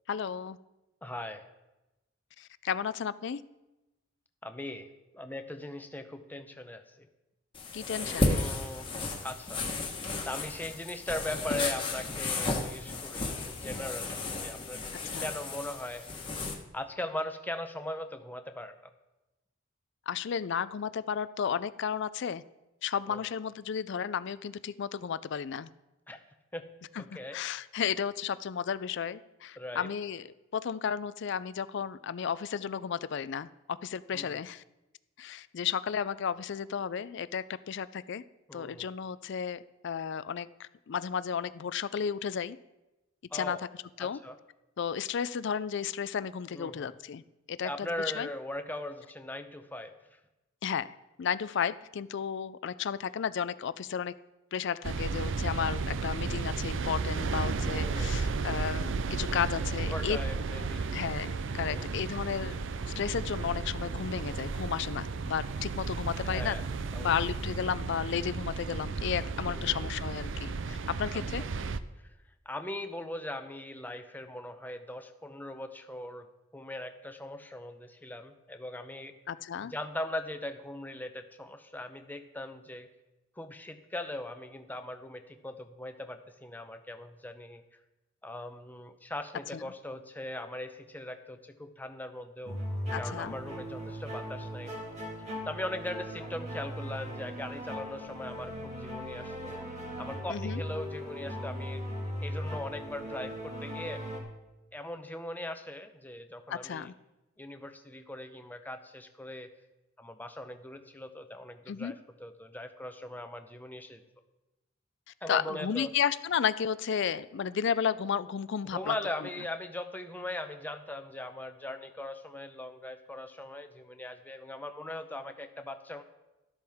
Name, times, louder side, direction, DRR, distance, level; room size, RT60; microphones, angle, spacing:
voice 1, 0.1-0.6 2.4-3.4 7.7-8.4 15.0-15.2 20.1-22.4 22.8-25.7 27.0-27.1 27.3-34.6 35.2-38.2 38.5-42.6 43.3-43.6 44.0-44.2 44.8-47.2 47.5-47.9 48.2-48.3 50.6-50.9 51.2-54.1 54.5-60.2 60.9-66.6 67.0-71.4 79.3-79.7 89.5-89.6 92.9-93.3 100.3-100.6 106.5-106.9 111.7-111.9 115.3-119.3, left 7 dB, 60° left, 16 dB, 0.4 m, -33 dB
voice 2, 1.0-1.5 4.4-4.9 5.1-7.1 8.2-8.9 9.2-9.6 10.3-16.1 16.7-18.8 23.1-23.3 26.1-26.2 26.5-27.4 29.6-29.9 34.1-34.4 38.5-38.9 43.3-43.7 44.0-44.4 46.5-46.9 47.6-50.2 57.7-58.2 59.8-60.9 61.6-61.9 66.2-66.7 66.9-67.1 69.4-69.8 72.0-72.1 72.5-76.3 76.5-79.1 79.6-82.9 83.4-87.6 88.2-92.6 93.0-94.7 95.5-99.6 100.0-101.8 102.2-104.0 104.7-106.9 107.4-109.5 110.0-111.9 112.2-114.0 115.2-115.9 118.7-126.0, left 1 dB, 10° left, 7 dB, 0.7 m, -40 dB
sound 1, 7.5-16.5, left 2 dB, 25° left, 1.3 m, -34 dB
sound 2, 54.8-71.8, right 4 dB, 65° right, 0.5 m, -34 dB
sound 3, 92.4-104.2, equal, 35° right, 2.0 m, -38 dB
12.5 x 12.0 x 3.6 m, 1.0 s
head